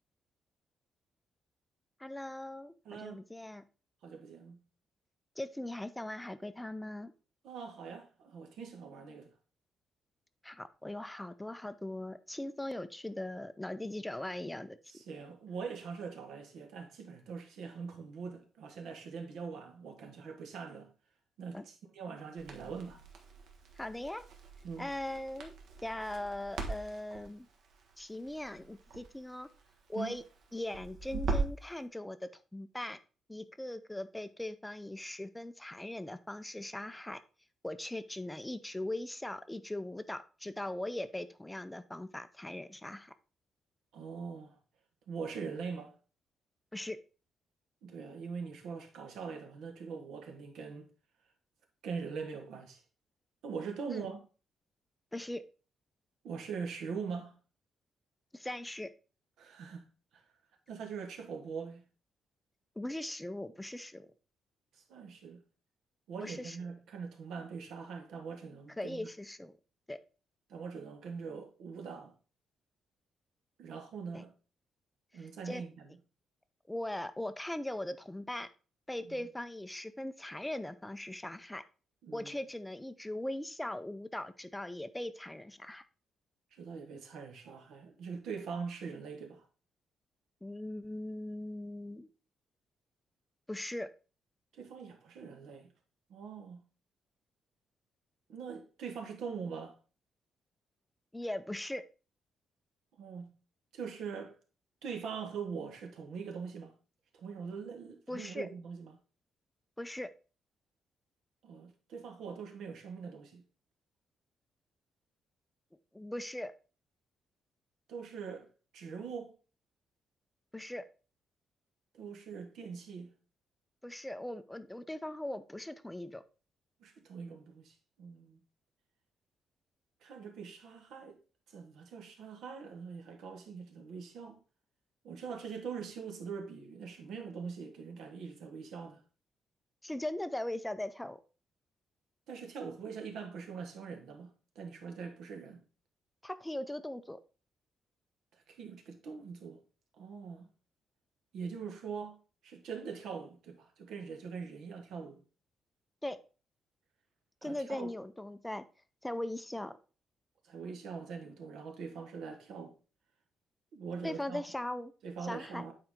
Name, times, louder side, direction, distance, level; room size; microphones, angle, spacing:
voice 1, 2.0-3.6 5.4-7.1 10.4-14.8 21.5-21.6 23.8-24.2 24.8-25.5 25.8-27.5 28.0-29.5 29.9-30.2 30.5-33.0 33.3-37.2 37.6-43.1 46.7-47.0 53.9-54.1 55.1-55.4 58.3-58.9 62.8-64.1 66.2-66.6 68.8-69.6 69.9-70.0 74.1-74.2 75.1-75.6 76.7-78.5 78.9-81.6 82.1-85.8 90.4-92.1 93.5-93.9 101.1-101.8 108.1-108.5 109.8-110.1 115.9-116.5 120.5-120.8 123.8-126.2 139.8-141.2 146.2-147.2 156.0-156.2 157.4-158.6 159.0-159.7 164.0-164.9 165.2-165.7, left 1 dB, 5° left, 0.4 m, -40 dB
voice 2, 2.8-3.2 4.0-4.6 7.4-9.3 14.9-20.9 21.4-23.0 24.6-24.9 29.9-30.1 43.9-44.5 45.1-45.9 47.8-50.9 51.8-52.8 53.4-54.2 56.2-57.4 59.4-59.8 60.1-60.2 60.7-61.8 64.7-65.4 66.1-69.1 70.5-72.1 73.6-74.3 75.1-75.7 79.1-79.3 82.0-82.3 86.5-89.4 94.5-95.7 96.1-96.6 98.3-99.8 103.0-103.4 103.7-104.4 104.8-106.7 107.1-108.9 111.4-113.4 117.9-118.5 118.7-119.3 121.9-123.1 126.8-128.4 130.0-131.2 131.5-134.4 135.0-139.0 142.3-145.6 148.5-149.6 150.0-150.5 151.3-152.2 152.4-155.2 157.4-157.9 160.4-162.7 163.7-164.4 165.0-165.7, right 5 dB, 90° right, 1.5 m, -42 dB
Crackle, 22.4-31.7, right 3 dB, 70° right, 1.4 m, -41 dB
8.8 x 4.5 x 3.7 m
cardioid pair, 165°, 0 cm